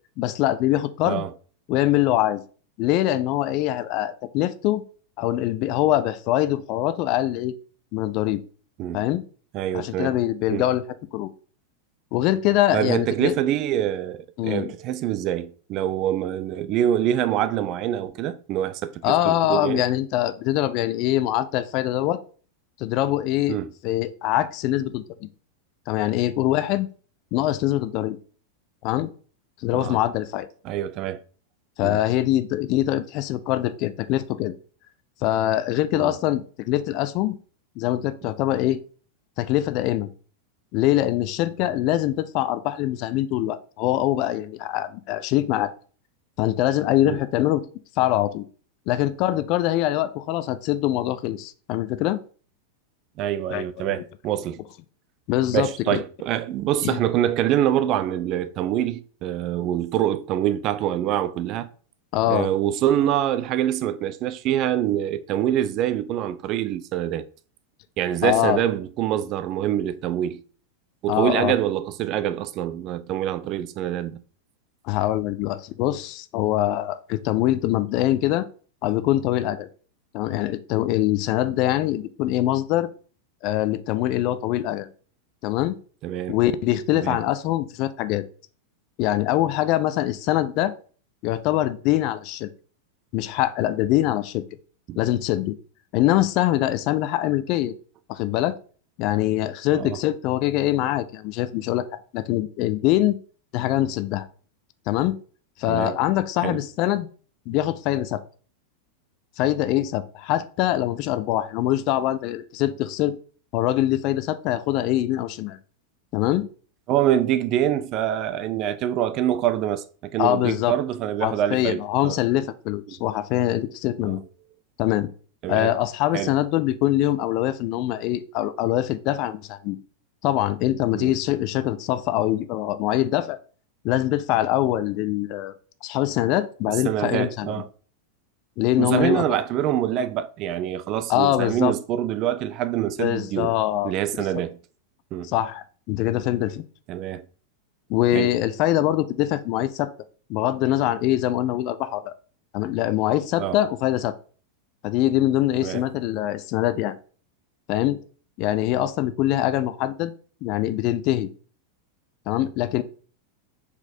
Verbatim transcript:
بس لا، تلاقيه بياخد كارد اه. ويعمل اللي هو عايزه. ليه؟ لان هو ايه، هيبقى تكلفته او الب- هو بفوائده وحراته اقل ايه من الضريبه. مم. فاهم؟ ايوه عشان كده فاهم. بي- بيلجأوا مم. لحته القروض. وغير كده طيب هي يعني التكلفة تكلفه. دي آه، يعني مم. بتتحسب ازاي؟ لو ما- ليه ليها معادلة معينة او كده ان هو يحسب اه تكلفة القروض اه آه، يعني؟ يعني انت بتضرب يعني ايه معدل الفايده دوت، تضربه ايه مم. في عكس نسبه الضريبه. طب يعني ايه كل واحد ناقص نسبه الضريبه. تمام. تضربه في اه. معدل الفايده. ايوه تمام. مم. فهي دي دي طيب بتحسب الكارد بكده تكلفته كده. فغير كده مم. اصلا تكلفه الاسهم زي ما قلت لك تعتبر ايه، تكلفه دائمه. ليه؟ لان الشركه لازم تدفع ارباح للمساهمين طول الوقت، هو هو بقى يعني ع- شريك معاك. فانت لازم اي ربح مم. بتعمله بتدفع له على طول. لكن الكارد الكارد هي على وقت وخلاص هتسده الموضوع خلص. فاهم الفكره؟ ايوه ايوه تمام وصل. بالظبط ماشي كده. طيب، آه، بص احنا كنا اتكلمنا برضو عن التمويل آه، والطرق التمويل بتاعته وانواعه كلها. آه، اه وصلنا لحاجه لسه ما اتناقشناش فيها، ان التمويل ازاي بيكون عن طريق السندات. يعني ازاي اه السندات بتكون مصدر مهم للتمويل، اه وطويل اجل اه ولا قصير اجل اصلا التمويل عن طريق السندات ده؟ هقول لك دلوقتي. بص هو التمويل ده مبدئيا كده هو بيكون طويل اجل. تمام. يعني التو... السندات ده يعني بتكون ايه مصدر آه للتمويل اللي هو طويل الاجل. تمام. تمام. وبيختلف عن تمام. الاسهم في شويه حاجات. يعني اول حاجه مثلا السند ده يعتبر دين على الشركه، مش حق، لا ده دين على الشركه لازم تسده. انما السهم ده السهم ده حق ملكيه. واخد بالك؟ يعني خسرت اه. كسبت هو كده كده ايه معاك، يعني مش شايف مش هقول لك حاجه، لكن الدين دي حاجه انت تسدها. تمام. تمام. فعندك صاحب حلو. السند بياخد فايده ثابته. فايده ايه ثابته حتى لو مفيش ارباح، يعني هو ملوش دعوه بقى انت كسبت خسرت. هو الراجل دي فايده ثابته هياخدها ايه يمين او شمال. تمام. هو مديك دين، فان اعتبره اكنه قرض مثلا، اكنه اه مديك قرض بالظبط، فانا بياخد عليه حرفيا فايده. هو اه. مسلفك فلوس، هو حرفيا انت بتستلف منه. اه. تمام. تمام. آه، اصحاب حلو. السندات دول بيكون ليهم اولويه في ان هم ايه، أو- اولويه في الدفع للمساهمين. طبعا انت لما تيجي مم. الشر- الشركه تتصفى او يجي مواعيد الدفع، لازم تدفع الاول لاصحاب السندات وبعدين تدفع الى السندات المساهمين. اه. ليه؟ ان هم ايه المساهمين انا بقى- بعتبرهم ملاك بقى، يعني خلاص اه المساهمين بالظبط يصبروا دلوقتي لحد ما نسدد الديون اللي هي بالظبط بالظبط. السندات. مم. صح، انت كده فهمت الفكره. تمام. حلو. والفايده برضو بتدفع في مواعيد ثابته بغض النظر عن ايه، زي ما قلنا وجود ارباح ولا لا. تمام؟ لا، مواعيد اه. ثابته وفايده ثابته. فدي دي من ضمن ايه تمام. سمات ال- السندات يعني. فاهم؟ يعني هي اصلا بيكون لها اجل محدد يعني بتنتهي. تمام. لكن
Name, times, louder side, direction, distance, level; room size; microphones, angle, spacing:
voice 1, 0.2-1.2 1.7-2.4 2.8-4.8 5.2-7.5 7.9-8.4 8.9-9.2 9.7-10.8 11.1-11.3 12.1-13.4 14.4-14.7 19.0-22.2 22.8-23.6 23.8-25.3 25.9-26.9 27.3-28.2 28.8-29.1 29.6-30.5 31.8-34.5 35.2-37.4 37.8-38.8 39.4-40.1 40.7-45.7 46.4-47.6 48.0-48.5 48.9-52.2 53.5-54.0 55.3-56.0 56.8-57.0 62.1-62.5 68.2-68.6 71.1-71.5 74.8-78.5 78.8-79.7 80.1-82.9 83.4-84.9 85.4-85.8 86.3-88.2 89.0-90.7 91.2-92.5 93.1-94.4 95.0-95.5 95.9-97.7 98.1-98.6 99.0-101.9 102.1-103.2 103.5-104.3 104.9-105.2 105.6-107.1 107.5-108.2 109.4-113.2 113.5-115.6 116.1-116.5 120.2-120.7 121.2-124.2 124.8-125.1 125.5-129.8 130.2-133.4 133.8-135.5 135.8-137.6 138.6-139.2 141.1-141.7 143.0-144.3 145.2-146.6 147.9-149.9 150.3-152.1 152.5-154.1 154.8-157.0 157.7-158.0 158.4-160.1 160.4-161.3 162.3-162.8, left 14 dB, 40° left, 0.3 m, -23 dB
voice 2, 9.5-10.1 10.5-10.7 12.7-19.8 23.5-23.7 29.7-30.0 30.6-31.2 31.8-32.0 35.9-36.1 47.1-47.2 53.2-54.6 55.5-61.7 62.3-67.3 68.0-70.4 71.0-74.2 86.0-86.4 86.9-87.2 94.9-95.0 99.7-100.0 105.7-106.0 106.4-106.6 116.9-122.2 124.0-124.2 125.4-125.7 126.1-126.3 130.9-131.1 136.8-137.7 138.8-143.5 143.8-144.6 145.1-145.3 146.9-147.2 148.1-148.3 153.4-153.6 155.6-155.8, right 11 dB, 40° right, 0.3 m, -25 dB
4.3 x 3.8 x 2.7 m
figure-of-eight pair, 90°, 0 cm